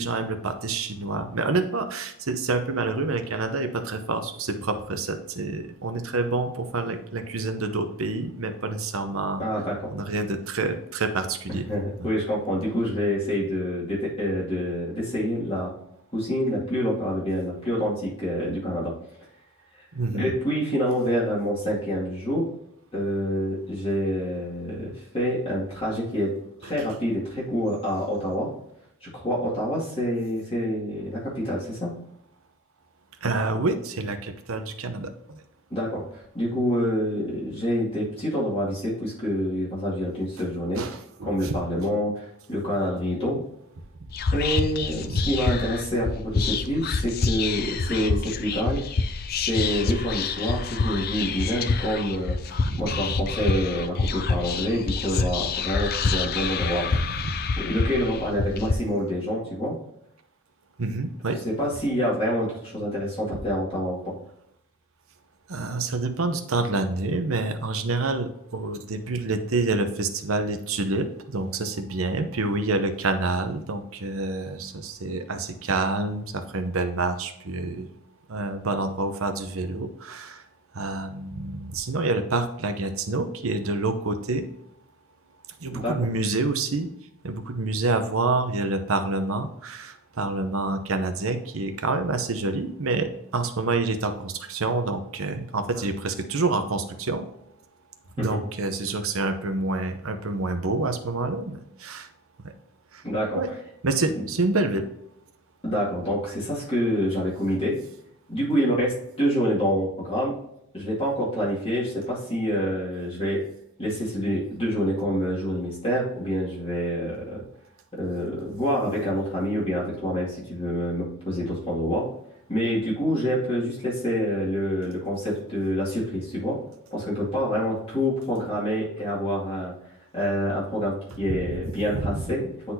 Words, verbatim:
gens aiment le pâté chinois. Mais honnêtement, c'est c'est un peu malheureux, mais le Canada est pas très fort sur ses propres recettes. C'est- On est très bon pour faire la, la cuisine de d'autres pays, mais pas nécessairement. Ah, d'accord. On n'a rien de très, très particulier. Oui, je comprends. Du coup, je vais essayer de, d'éte- euh, de- d'essayer la cuisine la plus locale, bien, la plus authentique euh, du Canada. Et Mhm. puis, finalement, vers mon cinquième jour, euh, j'ai euh, fait un trajet qui est très rapide et très court à Ottawa. Je crois Ottawa, c'est c'est la capitale, c'est ça? Euh, oui, c'est la capitale du Canada. D'accord. Du coup, euh, j'ai des petits endroits à visiter puisque il va s'agir d'une seule journée, comme le Parlement, le canal Rideau. Et ce qui m'a intéressé à propos de cette ville, c'est que c'est c'est légal, c'est riche en histoire, c'est une ville bilingue, comme euh, moi je parle français, ma copine parle anglais, du coup on va vraiment trouver un bon endroit lequel on va parler avec le maximum des gens, tu vois. Mhm, Je oui. sais pas s'il y a vraiment d'autres choses intéressantes à faire en temps ou pas. Euh, ça dépend du temps de l'année, mais en général, au début de l'été, il y a le festival des tulipes, donc ça c'est bien. Puis oui, il y a le canal, donc euh, ça c'est assez calme, ça ferait une belle marche, puis un bon endroit où faire du vélo. Euh, Sinon, il y a le parc La Gatineau qui est de l'autre côté. Il y a beaucoup de D'accord. musées aussi. Il y a beaucoup de musées à voir. Il y a le Parlement, Parlement canadien, qui est quand même assez joli, mais en ce moment, il est en construction. Donc, euh, en fait, il est presque toujours en construction. Mhm. Donc, euh, c'est sûr que c'est un peu moins, un peu moins beau à ce moment-là. Mais, ouais. D'accord. Ouais. Mais c'est, c'est une belle ville. D'accord, donc c'est ça ce que j'avais comme idée. Du coup, il me reste deux journées dans mon programme. Je ne l'ai pas encore planifié. Je ne sais pas si euh, je vais laisser ces deux deux journées comme euh, journée mystère ou bien je vais euh, euh, voir avec un autre ami ou bien avec toi-même si tu veux me me poser d'autres endroits. Mais du coup, j'ai un peu juste laissé euh, le, le concept de la surprise, tu vois. Parce qu'on ne peut pas vraiment tout programmer et avoir un, euh, un programme qui est bien tracé. Il faut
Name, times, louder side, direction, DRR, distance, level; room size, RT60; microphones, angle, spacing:
voice 1, 0.0-9.4 9.9-11.7 12.0-12.1 19.9-20.3 33.2-35.4 40.7-41.6 52.6-52.8 56.9-57.4 60.8-61.4 65.5-77.9 78.3-80.4 80.7-84.5 85.6-86.9 87.2-97.3 98.2-102.1 102.4-102.5 102.9-103.0 103.3-103.5 103.8-104.8 131.9-132.2, right 3 dB, 75° right, 8 dB, 0.8 m, -27 dB
voice 2, 9.4-9.9 11.5-15.7 16.1-18.9 19.7-19.9 20.1-22.5 22.9-28.5 29.0-31.9 35.7-40.8 41.2-43.4 44.3-48.8 49.3-56.9 57.6-59.7 61.4-64.2 85.7-86.0 98.2-98.4 103.0-103.4 105.6-107.8 108.3-110.3 110.7-113.4 113.8-117.4 117.9-122.1 122.5-126.6 126.9-129.7 130.1-132.7, equal, 25° left, -7 dB, 2.2 m, -27 dB
Whispering, 44.1-58.7, left 4 dB, 45° left, 0.4 m, -27 dB
9.7 x 4.1 x 2.8 m, 0.77 s
head